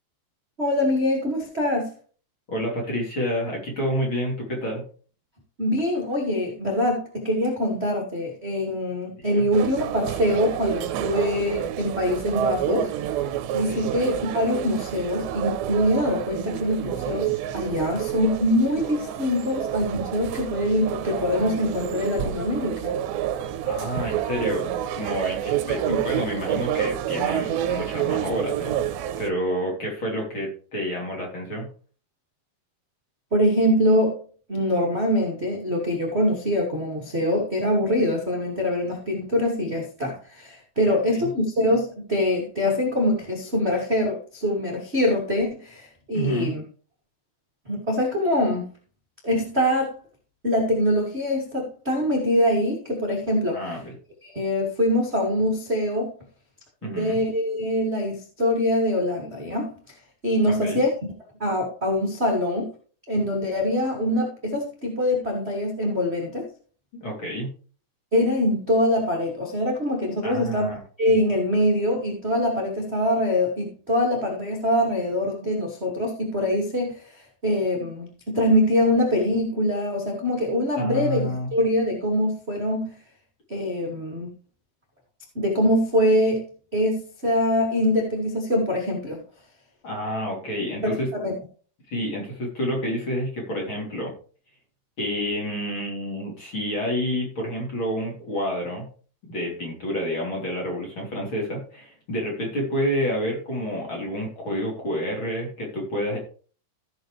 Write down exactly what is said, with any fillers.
Hola Miguel, ¿cómo estás? Hola Patricia, aquí todo muy bien, ¿tú qué tal? Bien, oye, ¿verdad? Quería contarte, en, en mi último paseo, cuando estuve en Países Bajos, visité varios museos y me he dado cuenta que los museos allá son muy distintos a los museos que, pueden- que podemos encontrar en Latinoamérica. Ah, en serio, ¿como en qué aspecto? Bueno, me imagino que tienen muchas más obras, ¿no? Pero ¿qué fue lo que te llamó la atención? Por ejemplo, normalmente lo que yo conocía como museo era aburrido, solamente era ver unas pinturas y ya está. Pero estos Ok. museos te, te hacen como que sumerger, sumergirte Ujú. y, o sea, es como está, la tecnología está tan metida ahí que, por ejemplo, Ah, ok. eh, fuimos a un museo Ujú. de la historia de Holanda, ¿ya? Y nos Ok. hacían a, a un salón en donde había una, esos tipos de pantallas envolventes, Ok. era en toda la pared, o sea, era como que nosotros estábamos Ah, en el medio y toda la pared estaba alrededor, y toda la pantalla estaba alrededor de nosotros y por ahí se eh, transmitían una película, o sea, como que una breve ah, historia de cómo fueron em, de cómo fue esa independización, por ejemplo, ah, ok. Entonces, prácticamente. sí, entonces tú lo que dices es que, por ejemplo, Em, si hay, por ejemplo, un cuadro de pintura, digamos, de la Revolución Francesa, de repente puede haber como algún código Q R que tú puedas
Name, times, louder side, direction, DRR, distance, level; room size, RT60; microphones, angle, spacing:
voice 1, 0.6-1.9 5.6-12.9 13.5-23.0 25.9-26.0 33.3-34.2 34.5-46.6 47.6-48.6 49.2-49.9 50.4-53.6 54.2-56.1 56.8-59.7 60.2-60.9 61.4-62.7 63.1-66.5 68.1-70.7 71.0-82.9 83.5-84.3 85.3-86.4 86.7-89.2 90.8-91.3, left 1 dB, 25° right, -3 dB, 1.5 m, -24 dB
voice 2, 2.5-4.8 9.2-9.4 13.7-13.9 23.6-24.7 25.0-31.7 41.1-41.3 46.1-46.5 53.5-53.9 56.8-57.2 60.5-60.8 67.0-67.5 70.2-70.8 80.8-81.5 89.8-91.1 91.9-94.1 95.0-98.8 99.2-106.2, equal, 30° left, -2 dB, 3.2 m, -29 dB
sound 1, 9.5-29.3, right 10 dB, 80° right, 2.9 m, -28 dB
16.0 x 6.4 x 3.3 m, 0.40 s
omnidirectional pair, 5.2 m